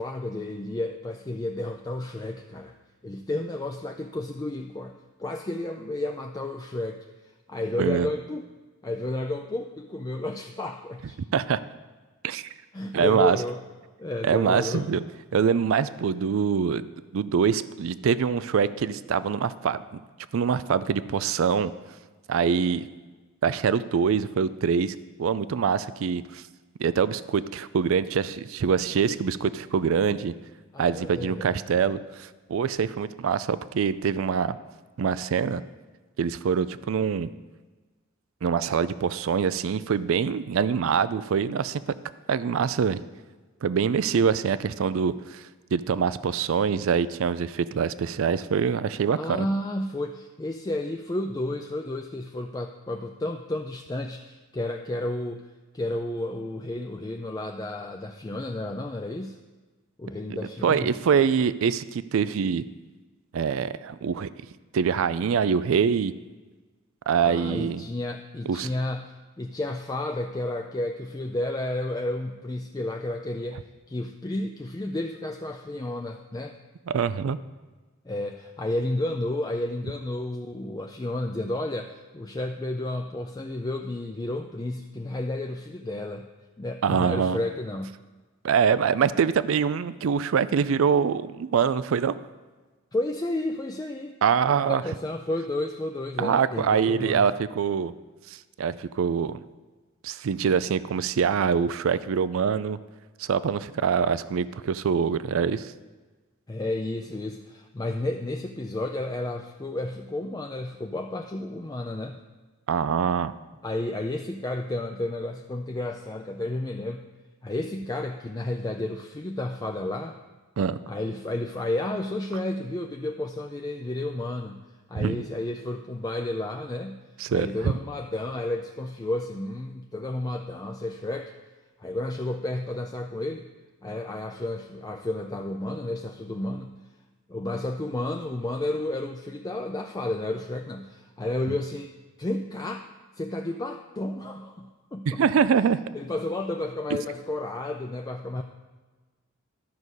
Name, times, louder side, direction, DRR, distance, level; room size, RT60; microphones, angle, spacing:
voice 1, 0.0-2.8 3.0-4.9 5.2-7.1 7.5-8.4 8.8-11.2 12.7-13.6 14.0-14.9 25.6-25.7 30.7-31.6 49.2-55.5 55.7-59.4 60.0-61.0 67.2-76.6 78.1-86.3 86.6-88.0 92.9-94.2 94.7-97.3 106.5-112.2 113.6-117.0 117.4-120.2 120.9-124.6 124.9-127.0 127.3-131.3 131.8-133.5 133.8-136.7 137.3-141.9 142.2-142.8 143.1-145.2 145.9-148.4, left 1 dB, 20° left, 3 dB, 0.4 m, -32 dB
voice 2, 12.9-13.4 14.2-15.0 15.3-20.0 20.3-21.7 22.3-22.9 23.4-26.4 26.8-30.3 30.8-34.6 35.0-35.6 36.2-37.3 38.4-41.8 42.3-43.0 43.6-45.4 45.7-49.5 60.3-62.6 63.3-64.3 64.7-66.1 67.1-67.8 68.5-68.7 76.9-77.4 86.8-87.4 88.4-92.2 94.2-94.8 96.2-97.9 98.6-99.4 100.0-102.8 103.2-105.7 112.7-113.3 120.6-120.8 125.0-125.2 127.2-127.7 145.1-145.8, right 6 dB, 70° right, 16 dB, 0.4 m, -24 dB
12.0 x 5.3 x 6.3 m, 1.3 s
head